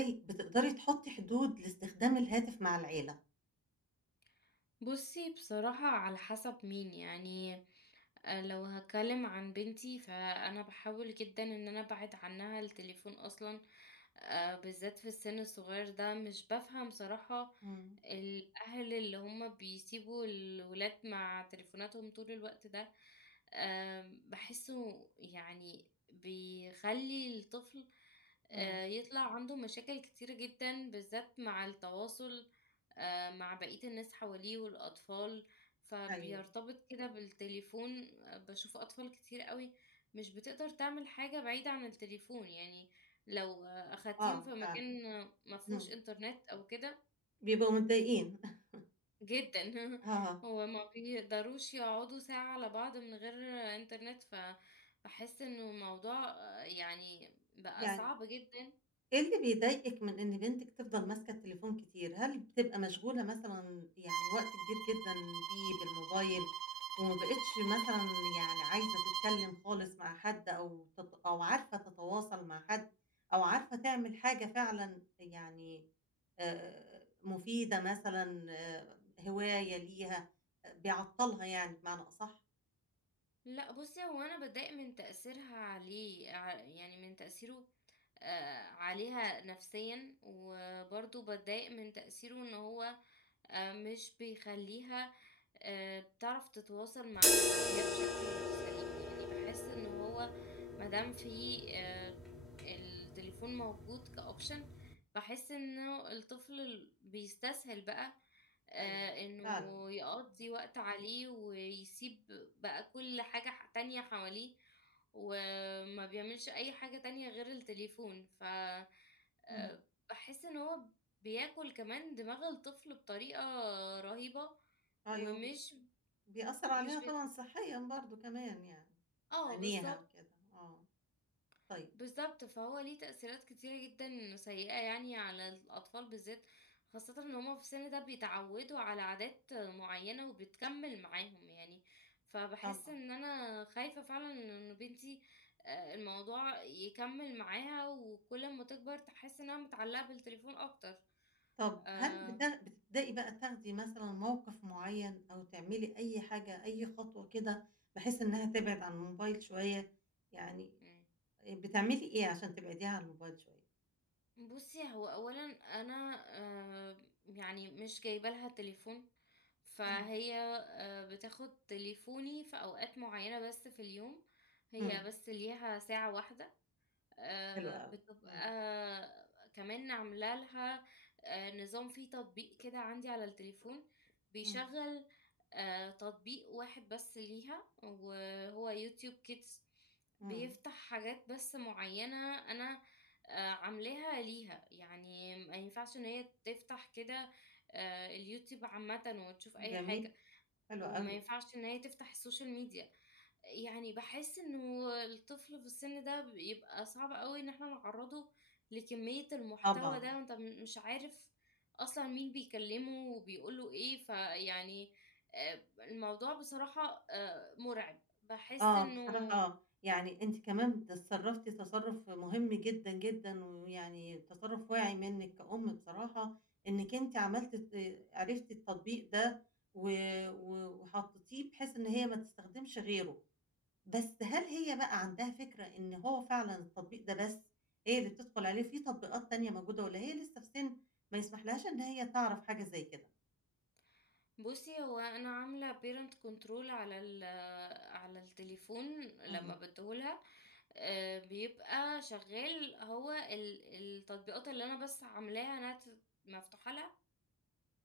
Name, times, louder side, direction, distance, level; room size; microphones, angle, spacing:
voice 1, 0.0-3.2 17.6-18.0 28.5-28.7 36.1-36.4 44.2-44.8 45.7-45.9 47.4-48.5 50.0-50.4 57.8-58.0 59.1-66.5 67.0-70.9 71.2-71.6 72.0-72.8 73.3-75.8 76.4-80.2 80.6-82.3 97.7-97.9 108.8-108.9 109.4-109.7 119.5-119.7 125.1-125.5 126.3-128.8 129.5-130.0 130.5-130.8 131.7-131.9 142.6-142.8 151.6-157.6 157.9-159.8 160.3-160.7 161.4-163.3 169.9-170.0 174.8-175.0 177.6-177.9 178.2-178.4 184.4-184.6 190.2-190.5 199.6-200.0 200.7-201.2 209.6-210.0 218.6-219.5 219.8-226.3 226.6-228.4 228.7-229.3 229.7-231.0 231.3-233.1 233.9-237.3 237.9-238.1 238.4-240.3 240.5-240.7 241.1-242.8 249.3-249.5, right 1 dB, 20° right, 1.4 m, -39 dB
voice 2, 4.8-25.8 26.1-32.4 33.0-46.9 49.2-58.7 83.4-87.6 88.2-102.1 102.6-119.8 120.1-120.9 121.2-124.5 125.1-125.9 126.8-127.1 129.3-130.0 131.9-150.9 151.9-152.4 160.8-161.0 164.4-169.0 169.3-176.5 177.2-184.1 184.3-189.9 190.2-200.0 200.2-200.4 200.8-211.3 211.8-218.0 218.3-219.4 244.4-256.0 256.3-256.9, left 2 dB, 25° left, 1.1 m, -45 dB
Bowed string instrument, 64.1-69.5, right 10 dB, 55° right, 0.5 m, -41 dB
sound 1, 97.1-104.9, left 2 dB, ahead, 1.8 m, -39 dB
10.5 x 3.9 x 2.9 m
cardioid pair, 45°, 41 cm